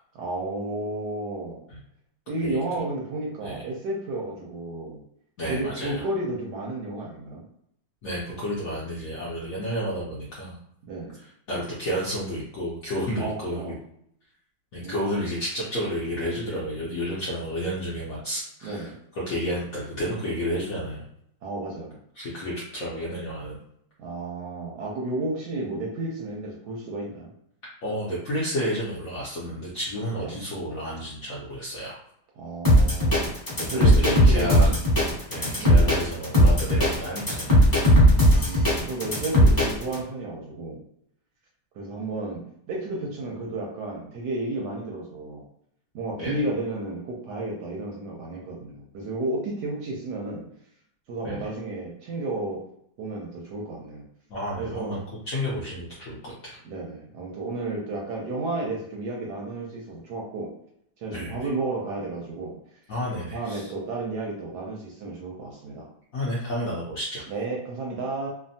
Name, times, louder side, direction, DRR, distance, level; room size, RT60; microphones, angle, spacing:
voice 1, 0.1-1.6 2.3-5.0 5.5-7.4 10.9-11.1 13.2-13.7 14.8-15.3 18.6-19.0 21.4-22.0 24.0-27.3 30.1-30.4 32.4-33.2 33.6-34.8 35.6-35.9 38.3-40.8 41.8-42.4 42.7-45.4 45.9-50.4 51.1-52.6 53.0-54.0 54.6-55.0 56.6-60.5 61.0-62.5 63.3-65.9 67.3-68.3, right 2 dB, 70° right, -2 dB, 1.0 m, -32 dB
voice 2, 5.4-6.0 8.0-10.6 11.5-13.6 14.7-18.9 19.1-21.0 22.2-23.6 27.8-32.0 33.6-34.7 35.3-37.9 46.2-46.4 51.2-51.5 54.3-56.6 61.1-61.5 62.9-63.7 66.1-67.3, equal, 70° left, -6 dB, 0.8 m, -31 dB
sound 1, 32.6-40.0, equal, 15° left, 0.7 m, -18 dB
3.3 x 2.0 x 2.6 m, 0.71 s
omnidirectional pair, 2.2 m